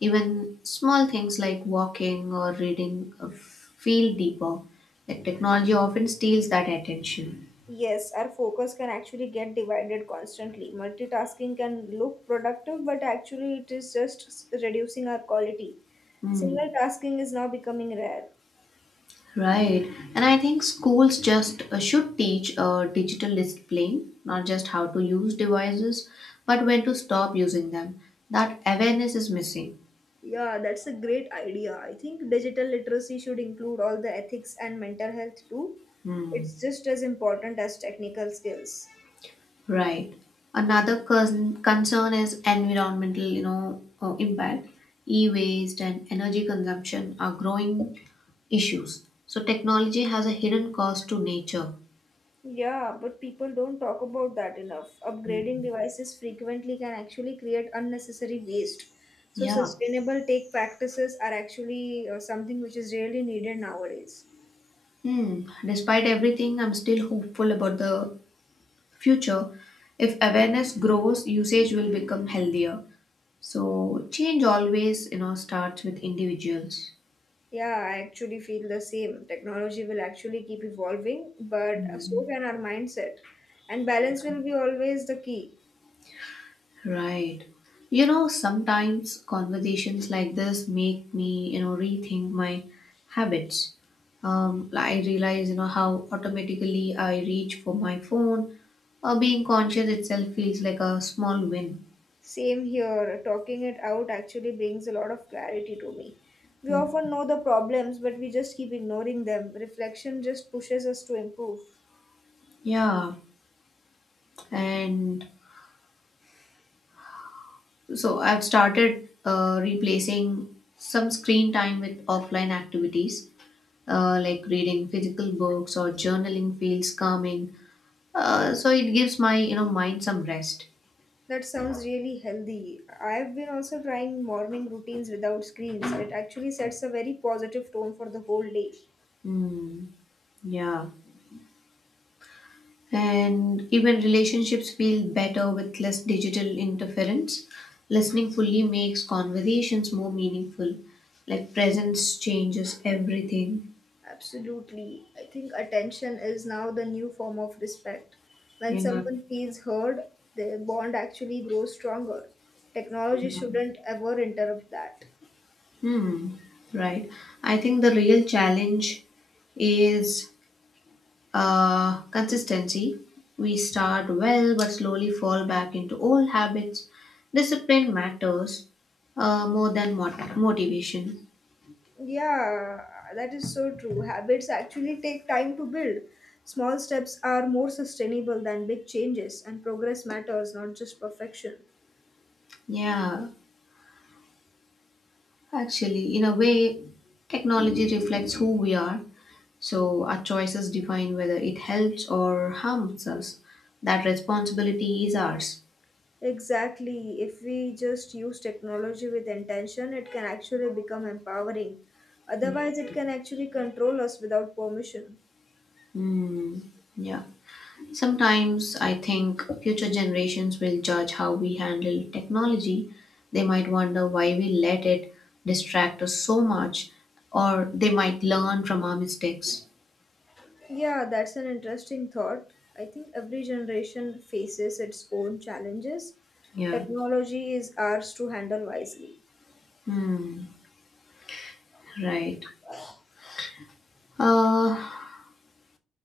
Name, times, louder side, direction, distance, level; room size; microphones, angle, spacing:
voice 1, 0.0-3.3 3.8-4.6 5.1-7.5 16.2-16.6 19.3-27.9 28.3-29.7 36.0-36.5 39.2-39.3 39.7-40.1 40.5-44.6 45.1-47.9 48.5-49.0 49.3-51.7 55.3-55.7 59.4-59.7 65.0-68.1 69.0-69.5 70.0-72.8 73.4-76.9 81.7-82.2 86.1-86.5 86.8-87.4 87.9-92.6 93.1-93.7 94.2-98.4 99.0-101.8 106.7-106.8 112.6-113.2 114.5-115.2 115.5-115.6 117.0-117.6 117.9-120.5 120.8-123.2 123.9-127.5 128.1-130.6 139.2-139.9 140.4-140.9 142.3-142.4 142.9-150.8 151.3-153.6 158.7-159.0 165.8-166.4 166.7-169.0 169.6-170.3 171.3-172.9 173.4-177.0 177.3-178.6 179.2-181.2 192.7-193.3 195.5-196.9 197.3-199.0 199.6-203.4 203.8-205.6 212.4-212.5 215.9-216.6 217.0-217.2 217.5-222.9 223.3-225.0 225.4-226.9 227.3-229.6 236.5-236.8 239.9-240.5 241.3-241.5 241.9-242.4 243.2-243.6 244.2-245.2, left 3 dB, 40° left, 1.6 m, -25 dB
voice 2, 7.7-15.7 16.4-18.3 30.2-35.7 36.3-39.0 52.4-58.9 59.3-64.2 77.5-83.4 83.6-85.5 102.2-106.1 106.6-111.6 112.7-112.8 131.3-138.8 154.0-158.0 158.6-160.1 160.4-162.3 162.7-165.0 182.0-191.6 206.2-211.8 212.3-215.2 230.4-232.4 232.8-236.1 236.7-239.1 242.4-243.0, left 3 dB, 20° left, 0.9 m, -30 dB
5.0 x 5.0 x 5.3 m
cardioid pair, 90°, 0 cm